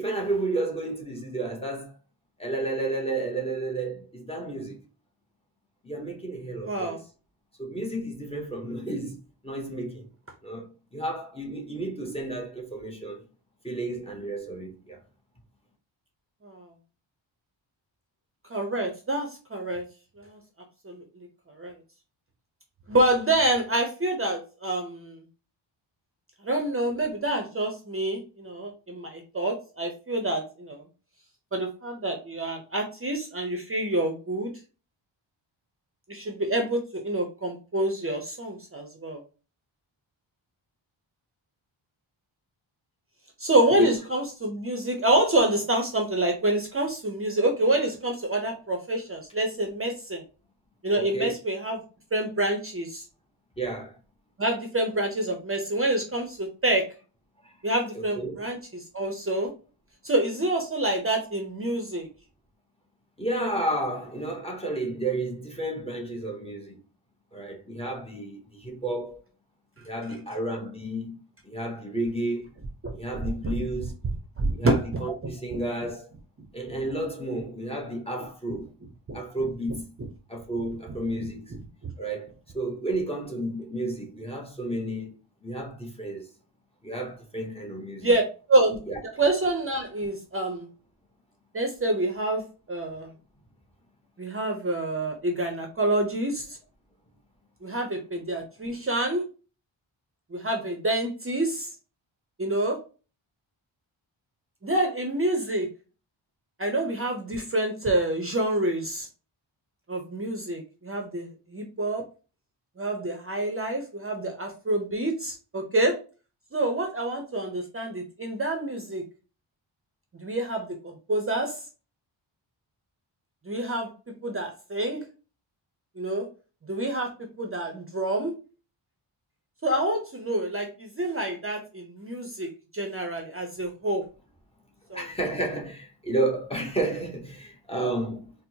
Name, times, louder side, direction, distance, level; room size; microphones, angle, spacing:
voice 1, 0.0-1.9 2.4-4.8 5.8-7.0 7.6-9.2 9.4-10.1 10.4-13.2 13.6-15.0 43.8-44.0 51.0-51.3 53.6-54.0 57.4-57.5 57.9-58.5 63.2-66.8 67.3-69.2 69.8-71.2 71.4-72.5 72.9-73.9 74.5-76.1 76.5-78.7 79.1-79.8 80.3-81.5 82.0-85.2 85.4-86.3 86.8-88.1 88.9-89.0 134.9-138.3, right 2 dB, 10° left, 0.6 m, -32 dB
voice 2, 6.6-7.0 16.4-16.7 18.5-19.8 20.2-20.4 20.8-21.0 21.5-21.7 22.9-25.2 26.4-30.8 31.5-34.5 36.1-39.2 43.4-50.2 50.8-51.8 52.1-53.0 54.4-56.9 57.6-58.6 58.9-59.5 60.0-62.1 72.8-72.9 74.4-74.7 79.1-79.2 88.0-88.2 88.5-90.7 91.5-93.1 94.2-96.6 97.6-99.2 100.3-101.7 102.4-102.8 104.6-105.7 106.6-109.1 109.9-112.0 112.8-116.0 116.5-119.0 120.1-121.6 123.5-123.9 124.2-125.0 126.0-126.3 126.7-127.1 127.4-128.3 129.6-132.5 132.7-134.0 134.9-135.1, right 1 dB, 30° right, 0.5 m, -27 dB
4.3 x 2.0 x 2.7 m
wide cardioid pair, 145°, 48 cm